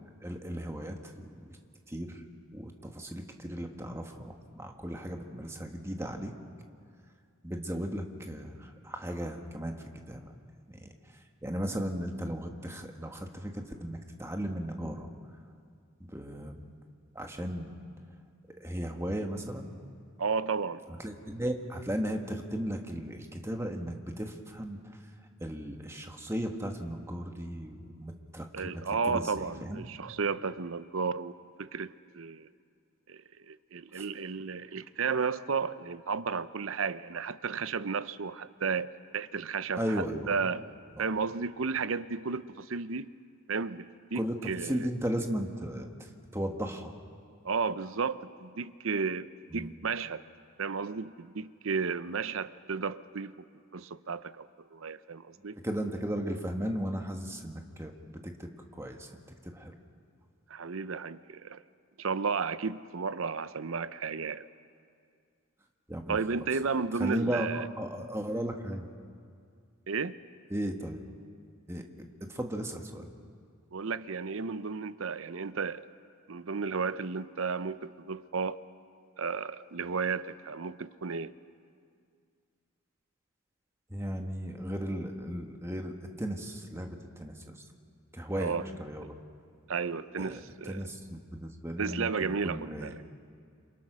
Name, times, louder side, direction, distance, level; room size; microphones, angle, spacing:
voice 1, 0.2-1.6 1.9-2.2 2.5-6.3 7.4-10.3 10.7-10.9 11.4-15.1 16.0-16.7 17.1-17.8 18.6-19.7 20.9-24.8 25.4-29.9 33.9-34.0 39.8-40.3 41.0-41.1 44.1-44.3 44.6-46.9 49.5-49.7 55.6-57.9 58.4-59.1 59.4-59.7 65.9-66.2 66.9-68.9 70.5-71.0 71.7-71.8 72.3-73.1 83.9-87.6 88.1-89.2 90.2-92.9, equal, 10° right, 1.6 m, -36 dB
voice 2, 20.2-20.8 28.5-31.3 31.6-31.9 32.1-32.5 33.1-40.6 41.0-43.1 43.5-44.9 47.4-49.3 49.5-50.2 50.6-53.4 53.7-55.6 60.5-61.6 62.0-64.5 66.1-67.7 69.9-70.2 73.7-75.8 76.3-78.6 79.2-81.3 88.3-88.6 89.7-90.8 91.8-93.0, right 5 dB, 65° right, 0.7 m, -33 dB
28.0 x 26.5 x 6.2 m
head